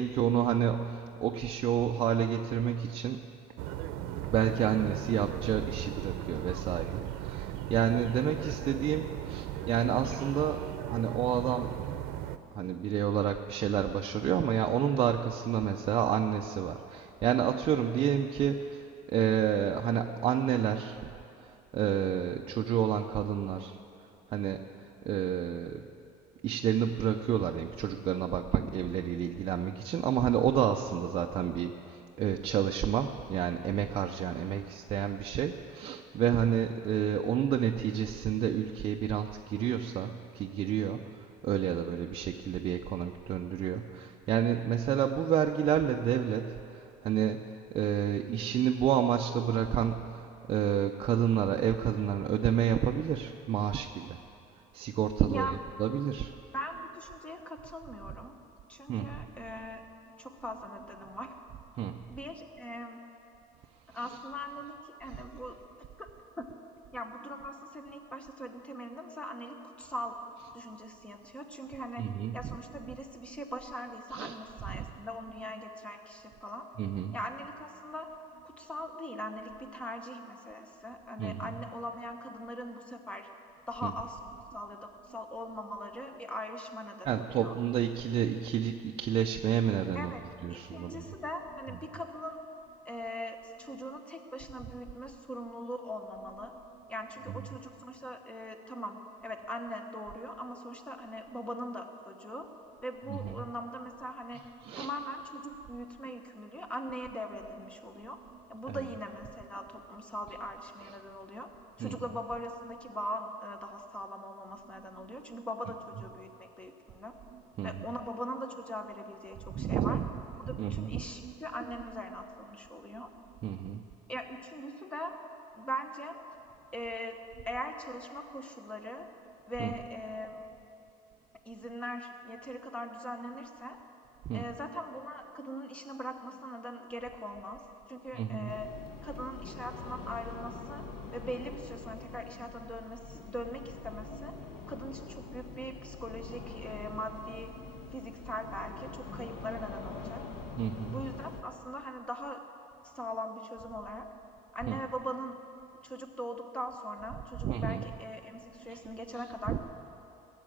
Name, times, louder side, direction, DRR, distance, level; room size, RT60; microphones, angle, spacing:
voice 1, 0.0-3.2 4.2-10.6 10.9-11.8 12.5-21.1 21.4-23.8 24.3-24.7 25.1-25.8 26.4-41.1 41.4-47.5 47.7-54.2 54.7-56.3 58.9-59.1 61.8-62.0 72.0-72.6 74.1-74.3 76.8-77.2 81.2-81.5 83.8-83.9 87.1-90.1 90.4-91.0 103.1-103.3 104.6-104.9 108.7-108.8 111.8-112.0 117.6-117.7 119.5-120.1 120.5-121.4 123.4-123.8 129.6-129.7 134.3-134.4 138.1-138.5 150.6-151.0 154.7-154.8 157.4-157.8 159.5-159.6, right 9 dB, 35° right, 4 dB, 0.4 m, -30 dB
sound 1, 3.6-12.4, right 12 dB, 80° right, 0.6 m, -37 dB
voice 2, 55.2-55.6 56.5-58.3 58.7-59.8 60.2-61.4 62.1-63.0 63.9-65.6 66.0-66.1 66.4-66.5 66.9-70.2 70.5-72.1 72.3-76.7 77.1-78.1 78.4-83.3 83.7-84.2 84.5-87.5 89.9-90.2 90.5-92.4 92.8-96.5 96.9-102.5 102.8-104.4 104.7-108.2 108.5-111.5 111.8-117.1 117.6-120.0 120.3-123.1 124.1-125.2 125.6-126.2 126.7-129.1 129.5-130.4 131.4-133.8 134.3-137.6 137.9-138.7 139.0-140.8 141.1-144.4 144.7-147.5 147.9-150.2 150.9-152.4 152.8-154.1 154.5-155.4 155.8-159.6, equal, 5° left, 5 dB, 0.9 m, -41 dB
sound 2, 138.5-151.4, left 4 dB, 80° left, 1.3 m, -44 dB
18.5 x 7.2 x 8.8 m, 2.8 s
cardioid pair, 170°, 16 cm